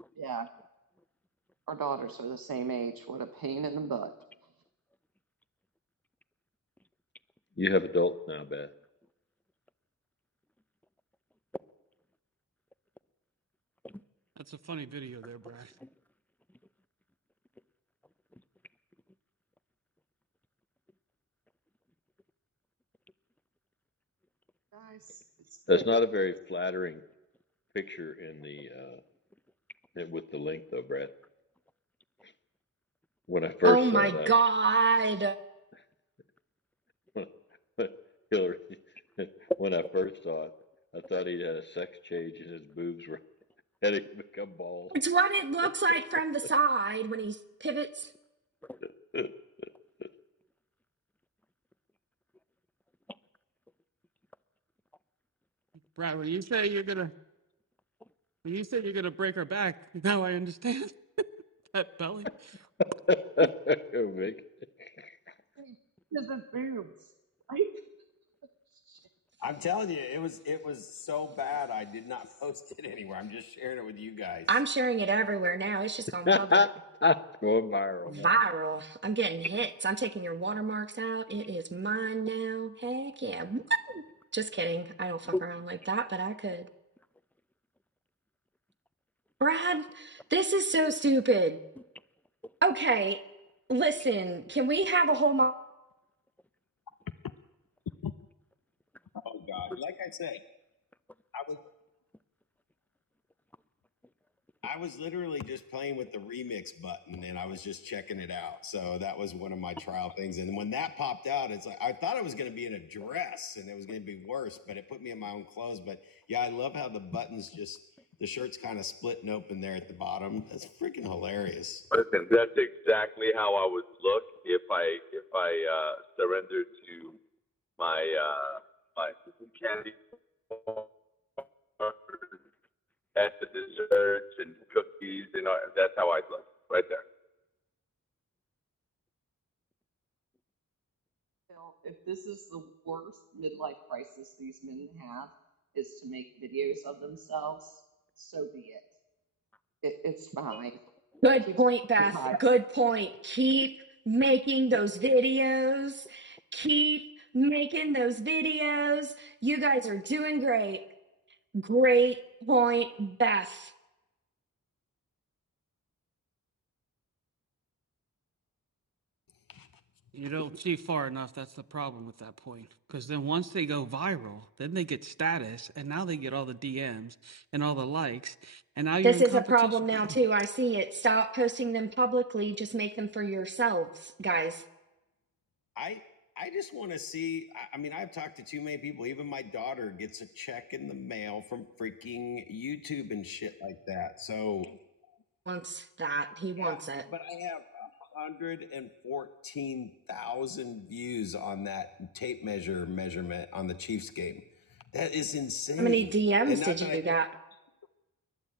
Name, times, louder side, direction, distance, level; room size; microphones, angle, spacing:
voice 1, 0.2-0.5 1.7-4.1 24.7-25.2 25.7-25.8 65.6-65.7 66.1-67.1 67.5-67.7 68.7-69.0 141.5-145.3 145.7-147.8 148.2-148.8 149.8-150.7 152.1-152.4, right 6 dB, 90° right, 1.0 m, -36 dB
voice 2, 7.6-8.7 25.7-27.0 27.7-29.0 30.0-31.1 33.3-34.3 37.1-37.3 37.8-37.9 38.3-38.6 39.2-39.3 39.6-40.5 41.1-43.2 43.8-44.9 48.8-49.3 50.0-50.1 63.1-64.3 64.8-65.1 76.3-76.7 77.0-78.3, left 3 dB, 30° left, 1.2 m, -29 dB
voice 3, 14.4-15.7 56.0-57.1 58.4-60.9 61.7-62.5 170.1-180.0, right 5 dB, 50° right, 0.8 m, -33 dB
voice 4, 33.6-35.4 44.9-48.1 74.5-76.7 78.1-84.0 84.3-86.7 89.4-91.6 92.6-93.2 93.7-95.5 151.2-152.1 152.4-153.7 154.1-157.1 157.3-160.8 161.5-163.7 179.0-184.6 195.5-197.0 205.8-207.3, right 3 dB, 30° right, 1.3 m, -27 dB
voice 5, 69.4-74.5 98.0-98.1 99.2-100.4 101.3-101.6 104.6-117.8 118.2-121.8 169.5-169.7 185.8-186.0 186.4-194.8 196.6-196.8 197.1-204.4 204.7-206.1 206.5-207.2, left 7 dB, 75° left, 0.8 m, -36 dB
voice 6, 121.9-127.2 127.8-128.6 129.0-129.1 129.6-129.9 130.5-130.9 131.8-132.2 133.2-136.4 136.7-137.0, left 1 dB, 5° left, 0.8 m, -29 dB
29.0 x 11.5 x 8.7 m
cardioid pair, 40°, 34 cm